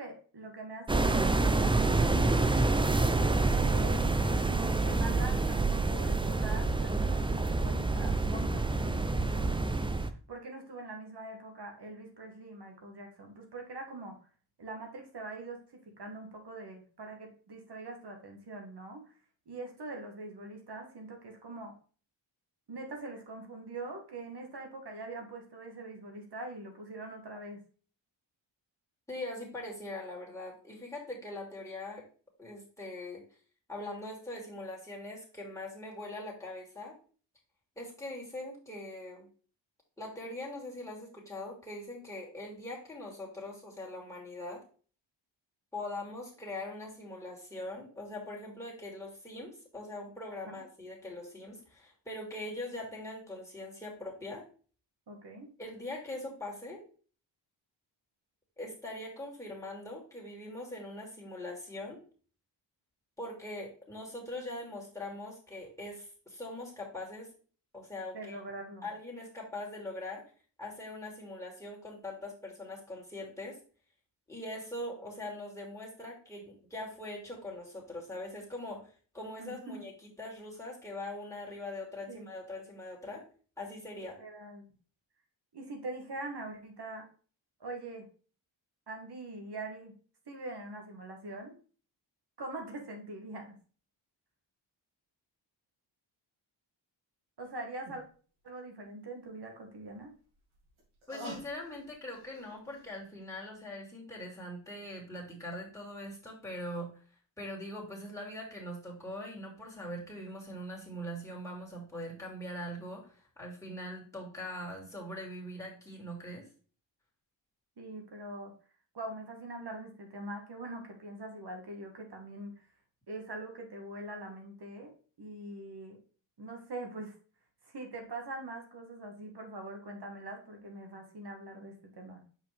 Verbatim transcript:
Lo que me hace... ¿Por qué no estuvo en la misma época Elvis Presley y Michael Jackson? Pues porque era como... La Matrix te va a ir dosificando un poco de... para que distraigas tu atención, ¿no? Y esto de los beisbolistas, siento que es como... Neta se les confundió que en esta época ya habían puesto ese beisbolista y lo pusieron otra vez. Sí, así pareciera, la verdad. Y fíjate que la teoría, este, hablando de esto de simulaciones, que más me vuela la cabeza, es que dicen que, la teoría, no sé si la has escuchado, que dicen que el día que nosotros, o sea, la humanidad, podamos crear una simulación, o sea, por ejemplo, de que los Sims, o sea, un programa Ajá, así de que los Sims, pero que ellos ya tengan conciencia propia, ok. el día que eso pase, estaría confirmando que vivimos en una simulación porque nosotros ya demostramos que es, somos capaces, o sea, o De que lograrlo. alguien es capaz de lograr hacer una simulación con tantas personas conscientes y eso, o sea, nos demuestra que ya fue hecho con nosotros, ¿sabes? Es como, como esas Ujú, muñequitas rusas que va una arriba de otra, encima de Sí, otra, encima de otra, así sería. literal. Y si te dijeran ahorita, oye, Andy y Ari, ¿sí viven en una simulación? ¿Cómo te sentirías? O sea, ¿harías algo diferente en tu vida cotidiana? Pues sinceramente creo que no, porque al final, o sea, es interesante platicar de todo esto, pero, pero digo, pues es la vida que nos tocó y no por saber que vivimos en una simulación vamos a poder cambiar algo. Al final toca sobrevivir aquí, ¿no crees? Sí, pero wow, me fascina hablar de este tema. Qué bueno que piensas igual que yo, que también es algo que te vuela la mente. Y no sé, pues si te pasan más cosas así, por favor, cuéntamelas porque me fascina hablar de este tema.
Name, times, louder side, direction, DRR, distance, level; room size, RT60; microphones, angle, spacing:
voice 1, 0.0-2.9 3.6-14.2 14.6-19.2 19.5-21.7 22.7-27.6 50.5-50.6 55.1-55.5 68.1-68.9 79.4-79.8 82.1-82.3 84.2-84.6 85.5-87.0 87.6-88.1 88.9-89.9 90.3-91.5 92.4-93.6 97.4-98.0 98.4-100.1 117.8-118.5 118.9-122.5 123.1-124.9 125.2-126.0 126.4-127.1 127.6-132.2, right 2 dB, 55° right, 3 dB, 1.6 m, -43 dB
sound 1, 0.9-10.1, right 3 dB, 10° right, 0.5 m, -27 dB
voice 2, 29.1-32.0 32.4-33.2 33.7-36.9 37.8-39.3 40.0-44.6 45.7-54.4 55.6-56.8 58.6-62.0 63.2-67.3 67.7-68.3 68.8-70.2 70.6-73.6 74.3-79.9 80.2-83.2 83.6-84.1 101.1-106.9 107.4-116.5, left 1 dB, 5° left, -4 dB, 2.8 m, -42 dB
sound 2, 97.4-97.5 97.8-98.0 99.8-103.0 103.4-103.5, equal, 75° right, 2.8 m, -48 dB
5.7 x 4.8 x 3.4 m, 0.40 s
cardioid pair, 55°, 48 cm